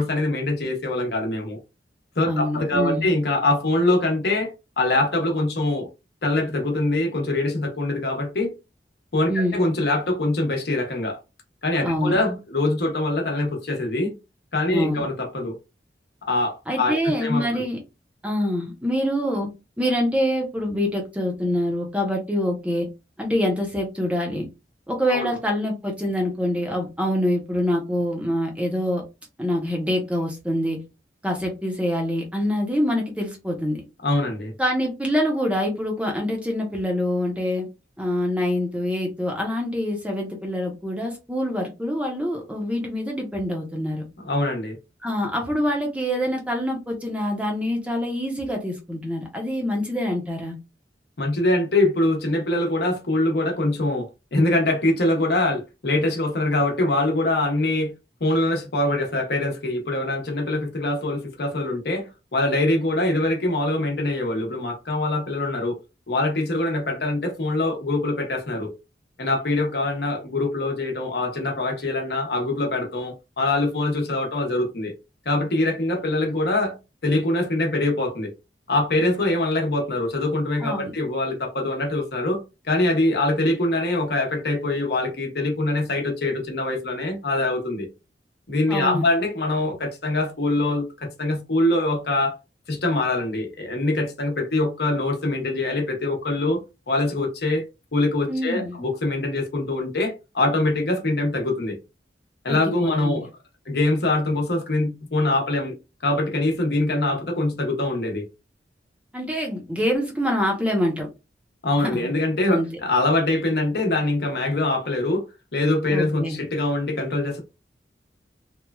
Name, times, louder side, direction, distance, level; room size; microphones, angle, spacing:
voice 1, 0.0-1.6 2.2-5.9 6.2-8.5 9.1-11.2 11.6-14.1 14.5-15.5 16.3-17.6 25.1-25.3 34.0-34.5 44.2-44.8 51.2-57.9 58.2-65.8 66.1-68.7 69.2-74.9 75.3-76.7 77.0-78.3 78.7-87.9 88.5-92.4 92.7-96.6 96.9-97.7 97.9-101.8 102.4-103.3 103.7-105.7 106.0-108.2 111.6-115.2 115.5-117.4, left 2 dB, 60° left, 0.8 m, -23 dB
voice 2, 2.2-3.1 9.3-9.6 11.8-12.2 14.7-15.1 16.7-17.8 18.2-19.5 19.8-22.9 23.2-24.5 24.9-29.0 29.4-30.8 31.2-33.8 34.6-37.7 38.0-44.1 45.0-50.6 80.6-80.9 88.7-89.0 98.3-98.8 102.5-103.2 109.1-111.1 111.8-112.1 112.5-112.7 115.9-116.4, equal, 5° right, 0.6 m, -25 dB
3.0 x 2.2 x 2.2 m
head